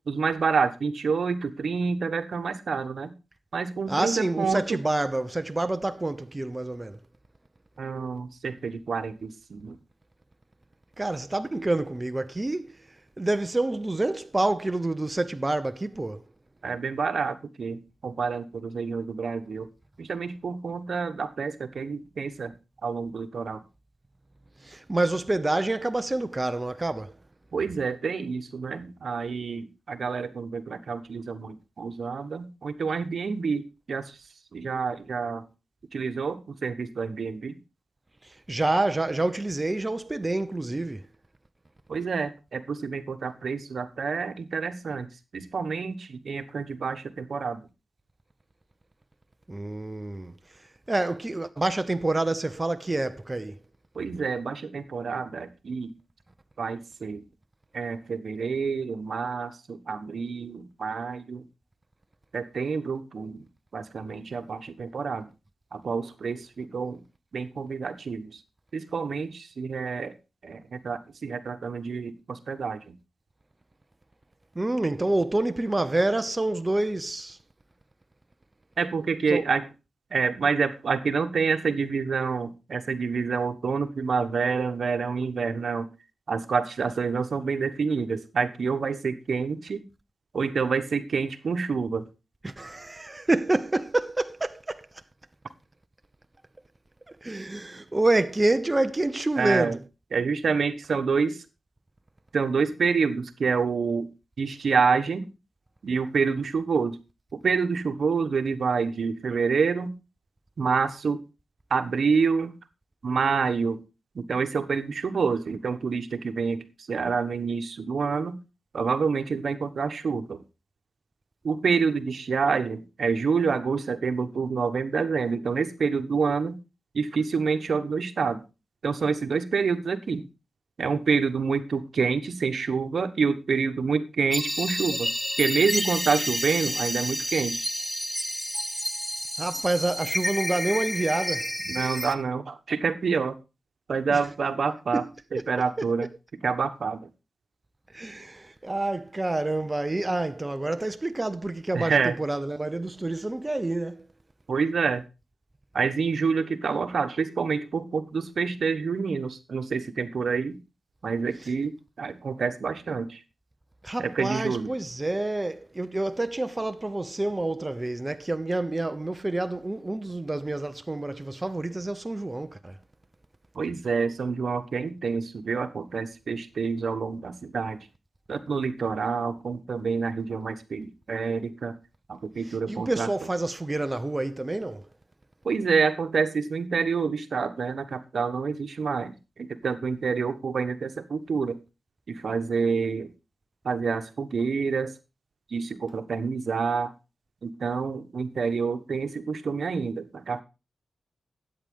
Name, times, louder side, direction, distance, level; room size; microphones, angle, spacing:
voice 1, 0.1-3.1 3.5-4.8 7.8-9.7 16.6-19.7 20.0-22.5 22.8-23.6 27.5-34.1 34.5-35.4 35.9-37.6 41.9-45.1 45.3-47.6 53.9-55.9 56.6-57.2 57.7-61.4 62.3-63.4 63.7-65.3 65.7-67.0 67.3-68.3 68.7-70.1 70.4-72.9 78.8-79.6 80.1-85.9 86.3-89.8 90.3-92.0 99.4-99.8 100.1-101.4 102.3-104.1 104.4-105.3 105.8-107.0 107.4-109.9 110.6-111.2 111.7-112.5 113.0-113.8 114.1-118.4 118.7-120.4 121.4-126.6 126.9-128.4 128.8-130.2 130.8-135.1 135.4-137.6 141.7-143.4 143.9-145.0 145.3-146.1 146.4-147.1 151.7-152.1 154.5-155.0 155.7-160.6 161.0-161.7 162.0-163.2 164.0-164.7 173.6-177.8 178.3-181.8 182.1-183.1 185.4-189.1 189.4-191.6 192.1-193.1 193.6-194.9 195.5-196.9 197.4-200.4, right 5 dB, 70° right, 1.2 m, -27 dB
voice 2, 3.9-7.0 11.0-12.8 13.2-16.2 24.6-27.1 38.2-41.1 49.5-50.3 50.9-53.6 74.5-77.4 79.3-79.4 92.4-94.9 97.1-99.8 139.4-141.5 144.1-144.2 144.9-145.1 145.4-145.5 145.8-145.9 147.9-154.1 161.4-161.5 163.8-172.8 182.5-184.9, right 2 dB, 25° right, 0.8 m, -28 dB
sound 1, 134.3-142.1, equal, ahead, 1.2 m, -30 dB
13.5 x 8.9 x 3.7 m
cardioid pair, 75°, 0 cm